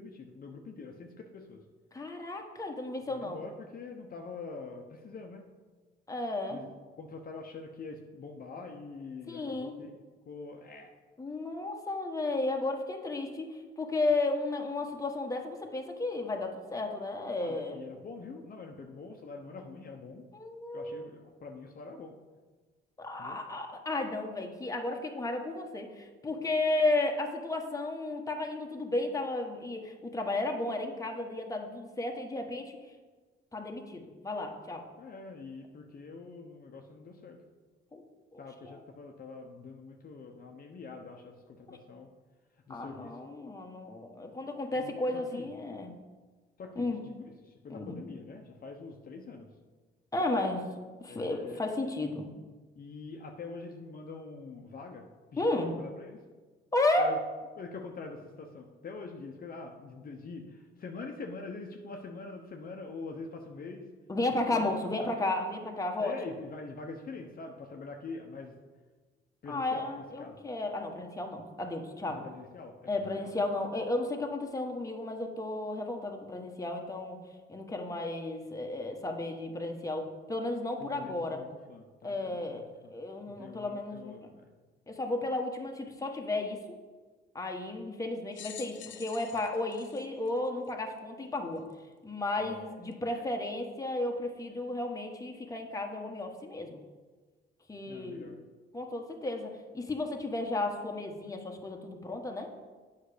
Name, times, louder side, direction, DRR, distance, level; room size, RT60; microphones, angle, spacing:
voice 1, 0.0-1.6 3.1-5.4 6.5-6.6 7.0-9.9 10.3-10.9 17.4-20.3 20.7-22.2 23.2-23.4 35.0-37.4 38.4-42.1 42.7-43.2 44.7-45.5 46.6-49.5 50.2-50.3 51.1-51.6 52.8-56.2 57.0-57.2 57.6-63.9 64.5-65.2 66.0-68.6 69.4-69.9 70.2-70.4 72.1-73.3 80.8-82.9 83.3-84.5 92.3-93.2 97.9-98.4, left 4 dB, 50° left, 2 dB, 0.9 m, -45 dB
voice 2, 1.9-3.4 6.1-6.7 9.3-9.7 11.2-17.8 20.3-21.0 23.0-32.8 33.5-34.8 37.9-38.0 38.3-38.8 41.7-41.8 42.7-45.9 46.8-47.0 47.7-47.9 50.1-50.7 51.0-52.3 55.4-55.7 56.7-57.2 64.1-66.1 69.5-72.2 72.9-77.2 77.5-81.4 82.0-82.6 82.9-84.2 84.9-86.6 87.3-91.6 92.0-96.8 97.7-98.3 98.7-102.5, left 2 dB, 15° left, 2 dB, 1.2 m, -33 dB
sound 1, 88.3-91.0 91.7-91.8 92.9-93.0, left 11 dB, 70° left, 0.6 m, -48 dB
8.0 x 5.7 x 5.1 m, 1.3 s
cardioid pair, 90°, 20 cm